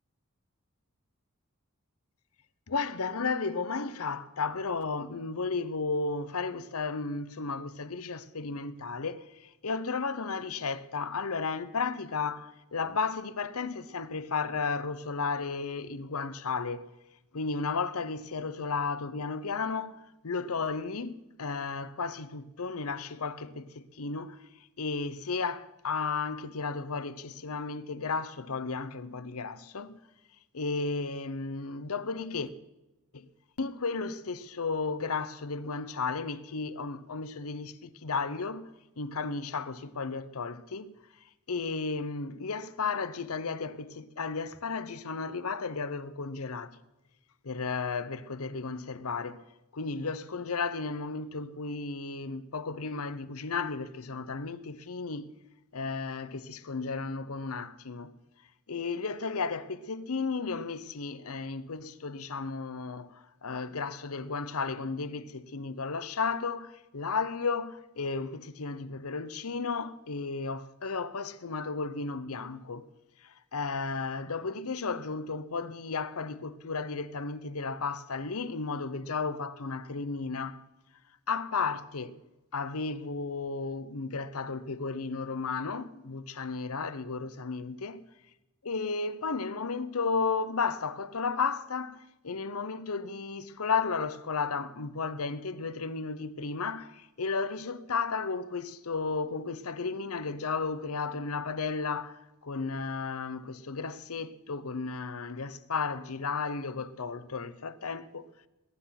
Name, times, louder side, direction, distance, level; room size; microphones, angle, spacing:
voice 1, 2.7-16.9 17.3-24.4 24.8-30.0 30.5-32.5 33.1-33.3 33.6-38.7 39.0-40.9 41.5-46.8 47.4-49.4 49.7-55.3 55.7-58.1 58.7-72.9 73.2-80.6 81.3-82.2 82.5-88.0 88.6-108.3, left 4 dB, 80° left, 0.9 m, -34 dB
21.0 x 10.5 x 5.9 m
head